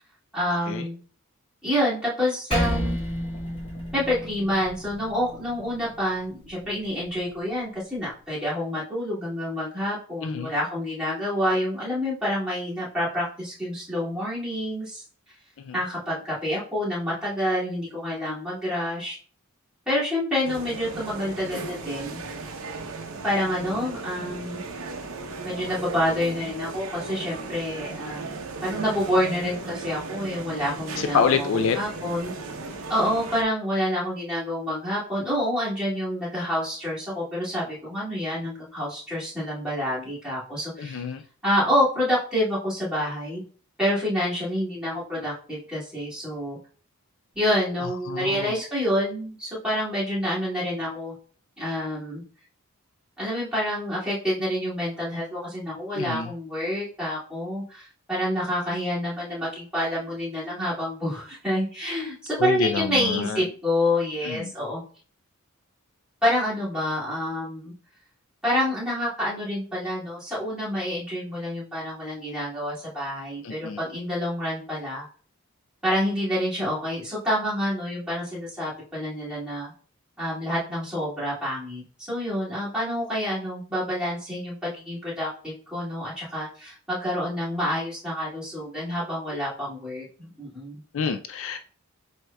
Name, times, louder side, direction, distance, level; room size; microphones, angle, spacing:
voice 1, 0.3-1.0 1.6-3.0 3.9-15.0 15.7-19.2 19.9-22.2 23.2-24.9 25.4-31.5 31.7-32.3 32.9-41.0 41.4-43.4 43.8-46.6 47.3-51.1 51.6-52.2 53.2-64.8 66.2-67.7 68.4-75.1 75.8-79.7 80.2-81.8 82.1-90.8, equal, 5° right, 2.2 m, -28 dB
Percussion, 2.5-7.3, equal, 25° left, 1.0 m, -32 dB
voice 2, 10.2-10.5 15.6-15.8 31.0-31.8 40.8-41.2 48.1-48.6 56.0-56.3 62.4-63.4 64.2-64.5 73.4-73.8 90.9-91.6, left 5 dB, 60° left, 0.3 m, -27 dB
sound 1, 20.4-33.4, right 3 dB, 70° right, 0.7 m, -36 dB
7.8 x 2.7 x 2.2 m
head